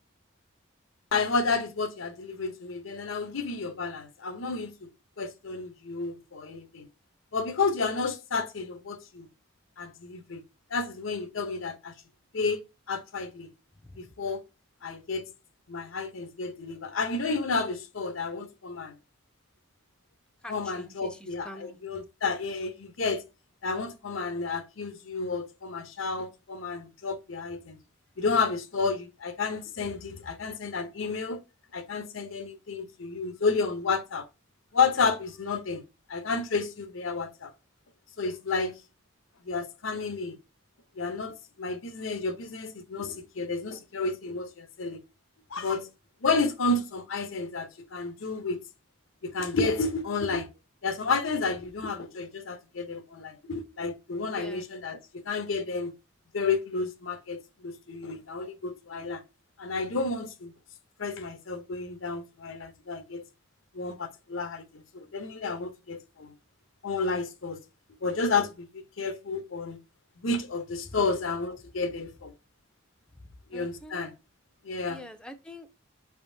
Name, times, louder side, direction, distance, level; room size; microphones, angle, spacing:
voice 1, 1.1-4.9 5.2-6.9 7.3-9.3 9.8-10.4 10.7-11.9 12.3-13.5 14.0-14.4 14.8-15.3 15.7-18.9 20.5-23.2 23.6-27.8 28.2-31.4 31.7-34.3 34.7-35.8 36.1-37.5 38.2-38.7 39.5-40.4 41.0-45.0 45.5-45.9 46.2-48.6 49.2-50.5 50.8-55.0 55.3-55.9 56.3-59.2 59.6-60.5 61.0-63.2 63.7-66.3 66.8-67.6 68.0-68.7 69.0-69.8 70.2-72.3 73.5-74.1 74.6-75.0, left 4 dB, 75° left, 0.7 m, -31 dB
voice 2, 20.4-21.8 54.2-54.7 70.9-71.0 73.5-74.0 74.9-75.7, equal, 5° left, 0.6 m, -46 dB
5.2 x 3.5 x 2.7 m
head